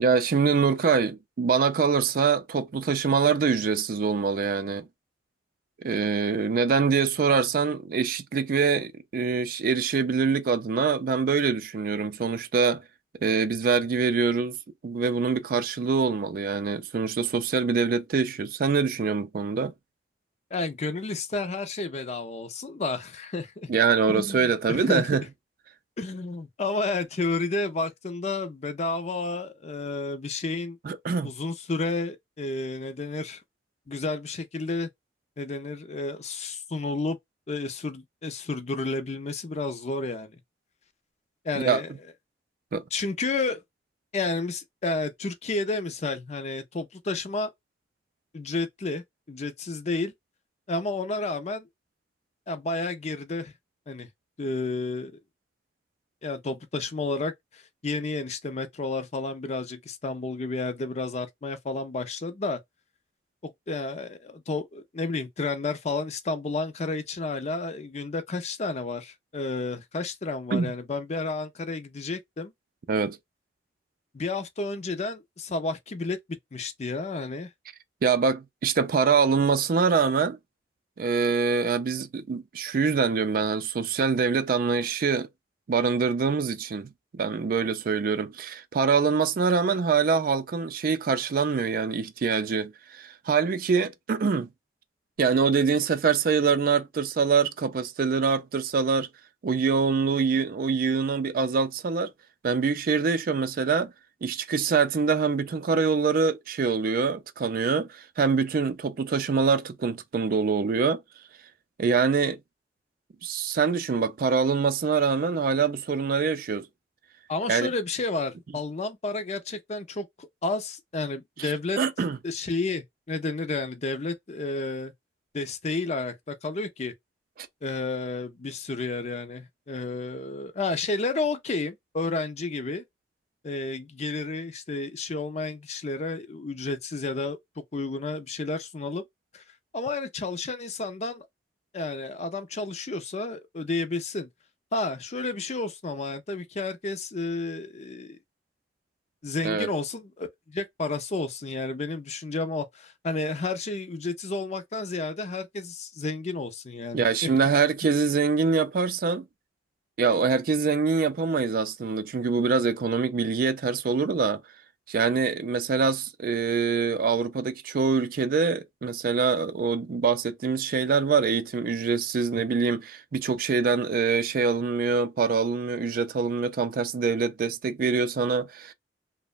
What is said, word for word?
Ya şimdi Nurkay, bana kalırsa toplu taşımalar da ücretsiz olmalı yani. Ee, neden diye sorarsan eşitlik ve e, erişebilirlik adına ben böyle düşünüyorum. Sonuçta e, biz vergi veriyoruz ve bunun bir karşılığı olmalı yani. Sonuçta sosyal bir devlette yaşıyoruz. Sen ne düşünüyorsun bu konuda? Yani gönül ister her şey bedava olsun da. Yani orası öyle tabii de. Ama yani teoride baktığında bedava e, bir şeyin uzun süre e, ne denir güzel bir şekilde ne denir e, sunulup e, sür- e, sürdürülebilmesi biraz zor yani. Ya Yani çünkü yani mis- e, Türkiye'de misal hani toplu taşıma ücretli, ücretsiz değil. Ama ona rağmen ya bayağı geride hani e, yani toplu taşıma olarak yeni yeni işte metrolar falan birazcık İstanbul gibi yerde biraz artmaya falan başladı da o, ya, to- ne bileyim trenler falan İstanbul Ankara için hala günde kaç tane var? E, kaç tren var yani ben bir ara Ankara'ya gidecektim. evet. Bir hafta önceden sabahki bilet bitmişti ya hani. Ya bak işte para alınmasına rağmen Ee, ya biz şu yüzden diyorum ben hani sosyal devlet anlayışı barındırdığımız için ben böyle söylüyorum. Para alınmasına rağmen hala halkın şeyi karşılanmıyor yani ihtiyacı. Halbuki yani o dediğin sefer sayılarını arttırsalar, kapasiteleri arttırsalar, o yoğunluğu, yı- o yığını bir azaltsalar. Ben büyük şehirde yaşıyorum mesela. İş çıkış saatinde hem bütün karayolları şey oluyor, tıkanıyor. Hem bütün toplu taşımalar tıklım tıklım dolu oluyor. E Yani sen düşün bak para alınmasına rağmen hala bu sorunları yaşıyoruz. Ama Yani şöyle bir şey var. Alınan para gerçekten çok az. Yani devlet şeyi ne denir yani devlet e, desteğiyle ayakta kalıyor ki e, bir sürü yer yani. E, ha, şeylere okeyim. Öğrenci gibi. E, geliri işte şey olmayan kişilere ücretsiz ya da çok uyguna bir şeyler sunalım. Ama yani çalışan insandan yani adam çalışıyorsa ödeyebilsin. Ha şöyle bir şey olsun ama yani tabii ki herkes e, zengin evet. olsun, ödeyecek parası olsun yani benim düşüncem o. Hani her şey ücretsiz olmaktan ziyade herkes zengin olsun yani. Ya şimdi herkesi zengin yaparsan ya o herkesi zengin yapamayız aslında. Çünkü bu biraz ekonomik bilgiye ters olur da. Yani mesela e, Avrupa'daki çoğu ülkede mesela o bahsettiğimiz şeyler var. Eğitim ücretsiz ne bileyim birçok şeyden e, şey alınmıyor, para alınmıyor, ücret alınmıyor. Tam tersi devlet destek veriyor sana.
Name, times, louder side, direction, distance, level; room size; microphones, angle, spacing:
voice 1, 0.0-4.9 5.8-12.8 13.2-14.6 14.8-19.7 23.7-25.2 30.8-31.3 41.6-41.8 42.7-42.8 70.5-70.7 72.9-73.2 78.0-80.4 81.0-85.3 85.7-94.5 95.2-99.1 99.4-102.1 102.4-103.9 104.2-111.0 111.8-112.4 113.2-116.7 117.5-117.7 121.4-121.5 121.8-122.2 149.4-149.7 156.9-159.2 160.0-164.4 164.9-178.7, right 5 dB, 55° right, 0.4 m, -24 dB
voice 2, 20.5-23.7 24.1-25.1 26.0-30.8 31.2-33.4 33.9-34.9 35.4-37.2 37.5-40.4 41.4-41.9 42.9-43.6 44.1-47.5 48.3-50.1 50.7-51.7 52.5-53.5 53.9-54.1 54.4-55.2 56.2-62.6 63.4-72.5 74.1-77.5 117.3-121.8 122.2-124.9 125.3-126.9 127.6-132.8 133.4-137.4 137.7-139.0 139.3-139.4 139.7-141.3 141.7-144.3 144.7-148.2 149.2-157.3, left 3 dB, 40° left, 0.5 m, -31 dB
3.0 x 2.1 x 2.3 m
head